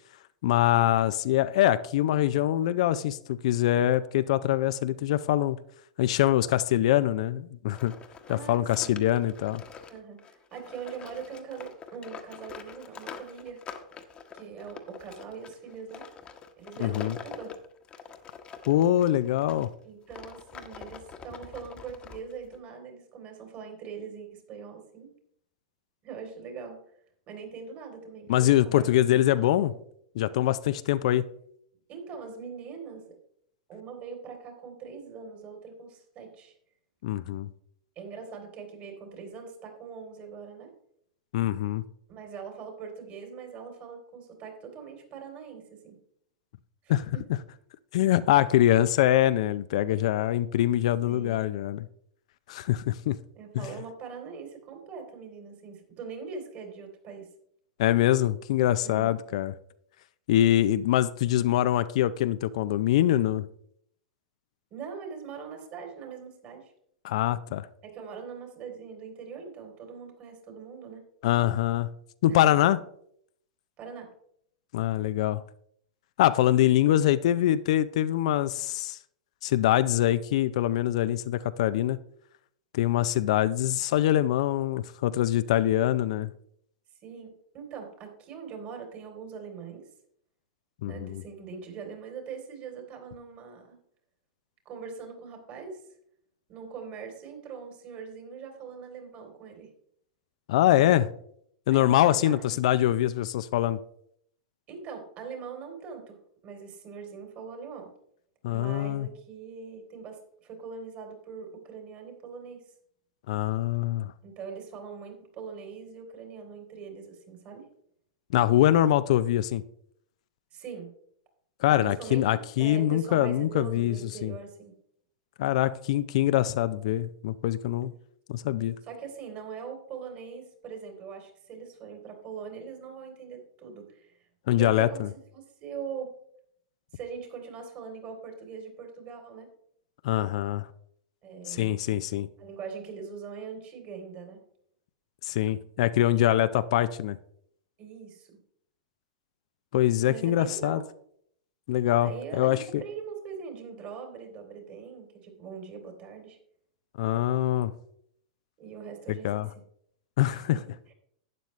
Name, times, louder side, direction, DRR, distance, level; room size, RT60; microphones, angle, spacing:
voice 1, 0.4-5.6 6.0-7.9 8.3-9.6 16.8-17.2 18.7-19.7 28.3-29.7 30.2-31.2 37.0-37.5 41.3-41.8 46.9-47.2 47.9-51.9 52.5-53.2 53.5-53.7 57.8-59.5 60.3-63.5 67.0-67.7 71.2-71.9 72.2-72.8 74.7-75.4 76.2-79.0 79.4-82.0 82.7-86.3 90.8-91.2 100.5-101.0 101.7-103.8 108.4-109.1 113.3-114.1 118.3-119.6 121.6-124.3 125.4-127.9 128.3-128.8 134.5-135.1 140.0-140.7 141.5-142.3 145.2-147.2 149.7-150.8 151.7-152.8 157.0-157.7 159.1-159.5 160.2-160.6, left 13 dB, 60° left, 14 dB, 0.5 m, -24 dB
sound 1, 7.7-19.7 20.1-22.6, left 6 dB, 25° left, 1.2 m, -45 dB
voice 2, 8.3-8.9 9.9-13.6 14.3-16.1 16.6-17.6 19.8-25.1 26.0-26.8 27.3-29.7 31.9-33.2 33.7-36.5 37.9-40.7 42.1-46.0 46.8-47.2 51.1-51.4 53.3-57.3 58.8-59.2 64.7-66.7 67.8-71.0 72.3-72.6 73.8-74.1 87.0-89.8 90.8-93.8 94.6-95.8 96.5-99.7 100.7-100.9 101.7-102.6 104.7-106.2 106.4-107.9 108.5-112.6 114.2-117.7 120.5-120.9 121.8-124.8 128.9-134.1 134.6-135.0 135.3-136.1 136.9-139.5 141.2-141.7 142.4-144.4 147.8-148.4 150.0-150.8 152.0-156.4 158.6-159.3 160.2-160.6 160.9-161.0, right 6 dB, 40° right, 3 dB, 3.3 m, -42 dB
12.0 x 9.1 x 3.2 m, 0.67 s
hypercardioid pair, 100°, 4 cm